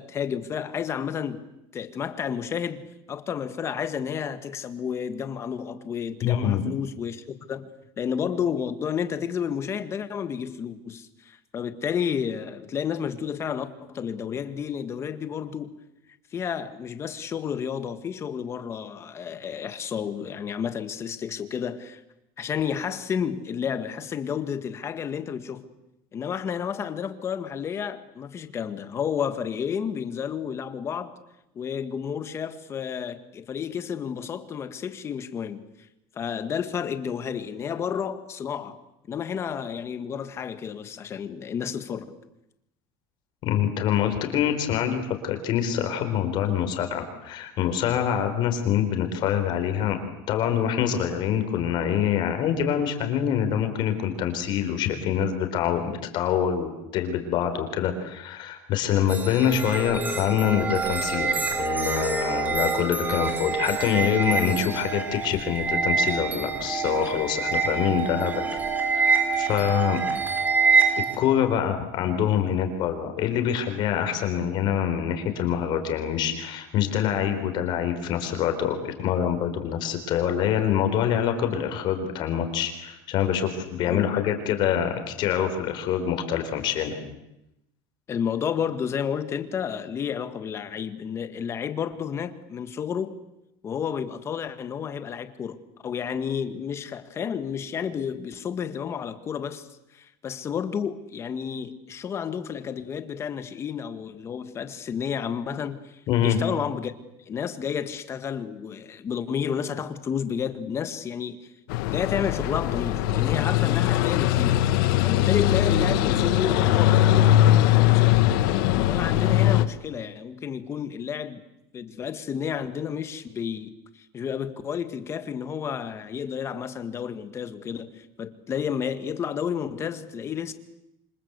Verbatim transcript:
تهاجم، فرق عايزه عامه ت- تمتع المشاهد اكتر من فرق عايزه ان هي تكسب وتجمع نقط وتجمع مم. فلوس والشغل ده، لان برضو موضوع ان انت تجذب المشاهد ده كمان بيجيب فلوس. فبالتالي آه، بتلاقي الناس مشدوده فعلا اكتر للدوريات دي، لان الدوريات دي برضو فيها مش بس شغل رياضه، في شغل بره آه، احصاء يعني عامه statistics وكده، عشان يحسن اللعبه، يحسن جوده الحاجه اللي انت بتشوفها. انما احنا هنا مثلا عندنا في الكره المحليه ما فيش الكلام ده، هو فريقين بينزلوا ويلعبوا بعض، والجمهور شاف آه، فريق كسب انبسطت، ما كسبش مش مهم. فده الفرق الجوهري، ان هي بره صناعه، انما هنا يعني مجرد حاجه كده بس عشان الناس تتفرج. انت لما قلت كلمة صناعة دي فكرتني الصراحة بموضوع المصارعة. المصارعة قعدنا سنين بنتفرج عليها طبعا، واحنا صغيرين كنا ايه يعني عادي بقى، مش فاهمين ان ده ممكن يكون تمثيل، وشايفين ناس بتعور بتتعور وبتهبط بعض وكده. بس لما كبرنا شوية فهمنا ان ده تمثيل، وان لا كل ده كلام فاضي، حتى من غير ما نشوف حاجات تكشف ان ده تمثيل ولا لا، بس هو خلاص احنا فاهمين ده هبل. ف الكورة بقى عندهم هناك بره ايه اللي بيخليها أحسن من هنا من ناحية المهارات؟ يعني مش مش ده لعيب وده لعيب في نفس الوقت، أو بيتمرن برضه بنفس الطريقة، ولا هي الموضوع ليه علاقة بالإخراج بتاع الماتش؟ عشان أنا بشوف بيعملوا حاجات كده كتير أوي في الإخراج مختلفة مش هنا. الموضوع برضو زي ما قلت انت ليه علاقة باللعيب، ان اللعيب برضو هناك من صغره وهو بيبقى طالع ان هو هيبقى لعيب كورة، او يعني مش خ... خلينا مش يعني بي- بيصب اهتمامه على الكورة بس، بس برضو يعني الشغل عندهم في الاكاديميات بتاع الناشئين او اللي هو في الفئات السنية عامة، بيشتغلوا معاهم مم. بجد. ناس جاية تشتغل و- بضمير، وناس هتاخد فلوس بجد، ناس يعني جاية تعمل شغلها بضمير، لان هي عارفة انها جاية بتفيد. فبالتالي تلاقي اللاعب من صغره انما عندنا هنا مشكله، يعني ممكن يكون اللاعب في الفئات السنيه عندنا مش بي مش بيبقى بالكواليتي الكافي ان هو يقدر يلعب مثلا دوري ممتاز وكده. فتلاقي لما يطلع دوري ممتاز تلاقيه لسه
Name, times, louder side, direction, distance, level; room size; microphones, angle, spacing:
voice 1, 0.0-1.4 1.7-2.8 3.1-7.7 8.0-15.8 16.3-22.0 22.4-25.7 26.1-31.1 31.6-35.6 36.2-38.8 39.1-42.2 83.8-84.2 88.1-93.2 93.6-99.7 99.9-106.9 107.3-111.5 111.9-114.6 115.0-117.4 117.7-118.3 118.7-121.4 121.7-130.5, left 7 dB, 25° left, 1.8 m, -31 dB
voice 2, 6.2-6.6 43.4-50.0 50.3-68.6 68.9-70.0 71.2-86.9 106.1-106.4, left 9 dB, 40° left, 4.2 m, -25 dB
sound 1, 59.1-71.2, right 5 dB, 15° right, 3.1 m, -26 dB
sound 2, 111.7-119.6, left 13 dB, 80° left, 1.6 m, -20 dB
28.0 x 26.0 x 8.2 m
cardioid pair, 175°, 11 cm